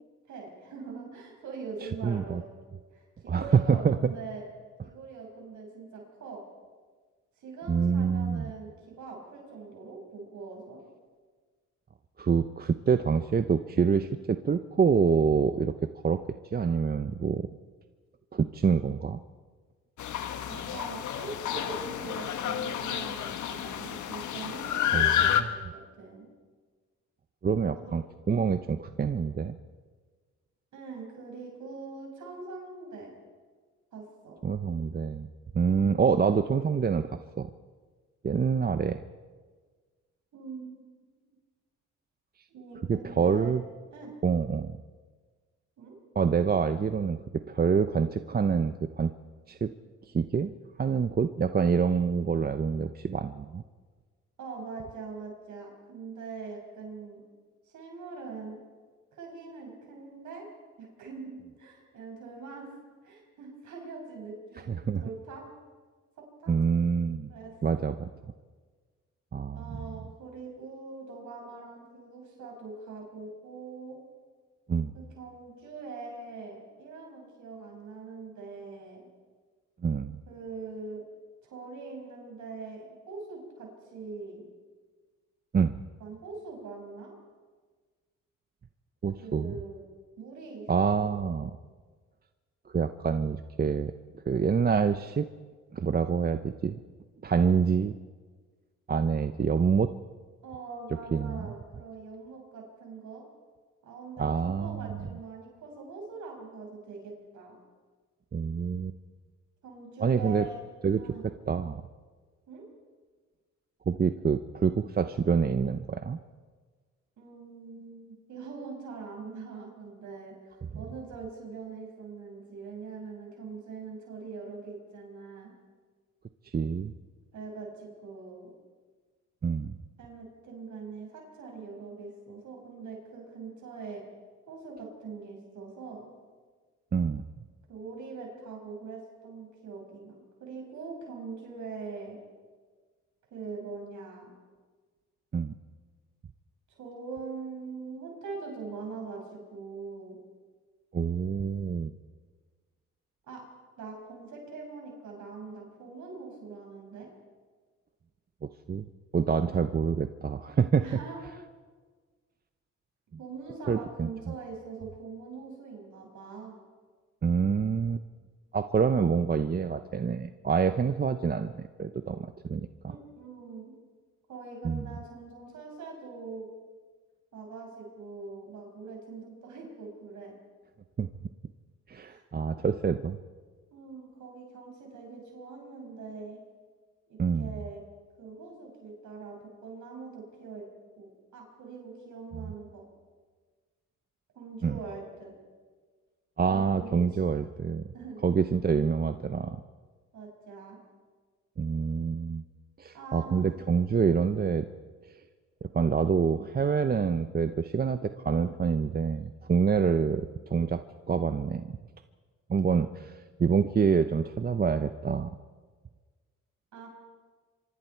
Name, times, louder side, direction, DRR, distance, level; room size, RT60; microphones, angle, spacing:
voice 1, 0.3-2.5 2.9-4.5 4.8-6.4 7.4-10.8 20.5-25.4 25.7-26.3 27.7-28.0 28.3-28.5 30.7-33.1 33.9-34.4 35.7-35.9 40.3-41.2 42.5-43.5 43.9-44.1 45.8-46.0 54.4-57.2 57.7-58.6 59.1-60.5 60.8-62.7 63.0-64.7 65.0-65.5 66.2-66.5 67.3-67.5 69.5-74.0 74.9-79.1 80.3-81.0 81.4-84.5 86.0-87.1 89.2-89.8 90.2-90.7 90.9-91.2 100.4-103.2 103.8-107.6 109.6-110.6 111.0-111.2 112.5-112.7 117.2-125.5 127.3-128.5 130.0-134.0 134.5-136.1 137.7-140.1 140.4-142.2 143.3-144.3 146.7-150.2 153.3-153.4 153.8-157.1 159.5-159.7 160.8-161.3 163.2-166.5 172.9-173.7 174.3-176.5 177.3-180.3 182.1-182.2 183.7-186.4 187.1-187.8 188.2-190.6 191.0-192.8 194.3-195.3 196.5-197.0 197.9-198.2 200.1-200.8 202.9-203.5 204.0-204.2 216.7-216.9, right 4 dB, 75° right, 0 dB, 5.9 m, -42 dB
voice 2, 1.8-2.4 3.3-4.1 7.7-8.5 12.2-15.7 16.0-16.2 16.5-17.5 18.3-19.2 24.9-25.1 25.4-25.5 27.4-29.6 34.4-35.3 35.5-37.5 38.2-39.0 42.9-43.6 44.2-44.8 46.2-49.1 49.5-49.7 50.1-50.5 50.8-53.6 64.7-65.0 66.5-67.3 67.6-68.1 69.3-69.9 74.7-74.9 79.8-80.2 85.5-85.8 89.0-89.5 90.7-91.5 92.7-93.9 94.3-95.2 95.7-96.8 97.2-97.9 98.9-99.9 101.1-101.5 104.2-105.0 108.3-109.0 110.0-110.5 110.8-111.8 113.9-116.2 126.5-126.9 129.4-129.8 136.9-137.2 145.3-145.5 150.9-151.9 158.4-158.8 159.1-160.8 163.7-164.1 167.2-168.0 168.5-172.7 174.6-174.9 181.0-181.1 181.9-183.2 187.2-187.6 194.6-194.8 196.4-197.8 198.2-199.6 201.6-202.4 202.8-204.7 205.6-211.7 212.5-213.1 213.4-215.4, right 6 dB, 30° right, 10 dB, 0.8 m, -26 dB
sound 1, 20.0-25.4, left 10 dB, 75° left, 1.5 m, -30 dB
26.0 x 24.5 x 4.6 m, 1.5 s
cardioid pair, 90°, 30 cm